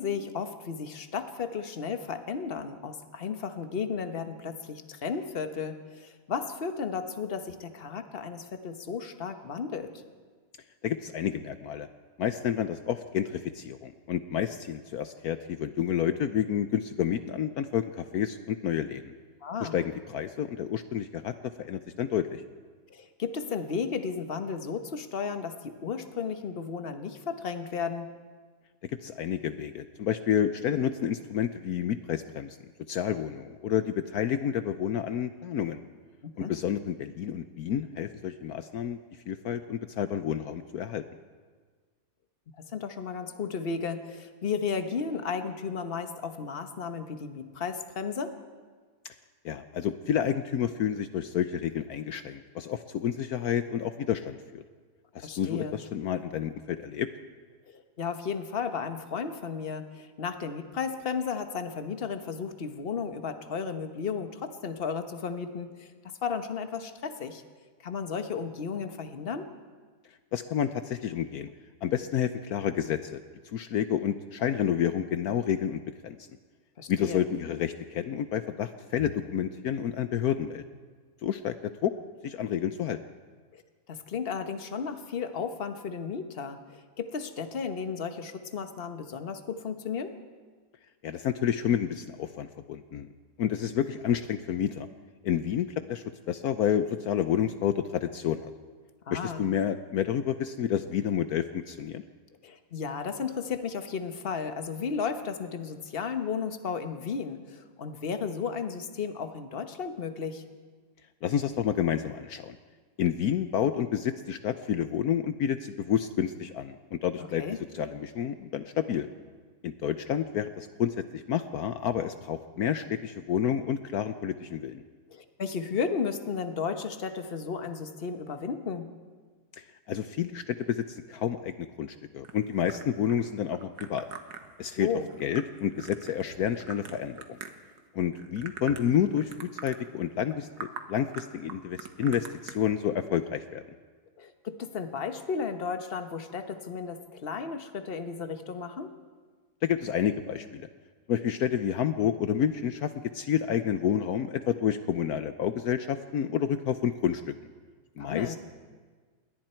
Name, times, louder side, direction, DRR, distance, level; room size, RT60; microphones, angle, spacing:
voice 1, 0.0-9.9 19.4-19.8 22.9-28.1 36.2-36.5 42.7-48.4 55.2-55.8 57.7-65.9 66.2-67.4 67.8-69.5 76.8-77.2 83.5-83.6 83.9-90.1 99.1-99.4 102.4-110.4 117.4-117.6 125.1-128.9 134.8-135.1 144.2-148.9 158.0-158.4, left 6 dB, 40° left, 8 dB, 1.3 m, -34 dB
voice 2, 10.8-11.9 12.2-19.1 19.6-22.4 28.8-32.6 32.9-35.8 36.4-39.0 39.3-41.0 49.4-54.6 55.1-57.1 70.3-71.5 71.8-76.2 76.9-80.6 81.2-81.9 82.2-83.0 91.0-93.1 93.4-94.9 95.2-98.5 99.1-102.0 111.2-112.6 113.0-117.4 117.7-119.1 119.6-124.8 129.6-134.1 134.6-134.9 135.2-137.4 137.9-143.6 149.6-150.7 151.1-157.3 158.0-158.4, left 9 dB, 70° left, 10 dB, 1.2 m, -29 dB
sound 1, 132.2-137.8 138.1-138.9 139.2-139.8 140.2-140.3 140.6-140.8 141.1-142.5, right 6 dB, 80° right, 1.9 m, -43 dB
28.0 x 21.5 x 4.5 m, 1.5 s
omnidirectional pair, 1.7 m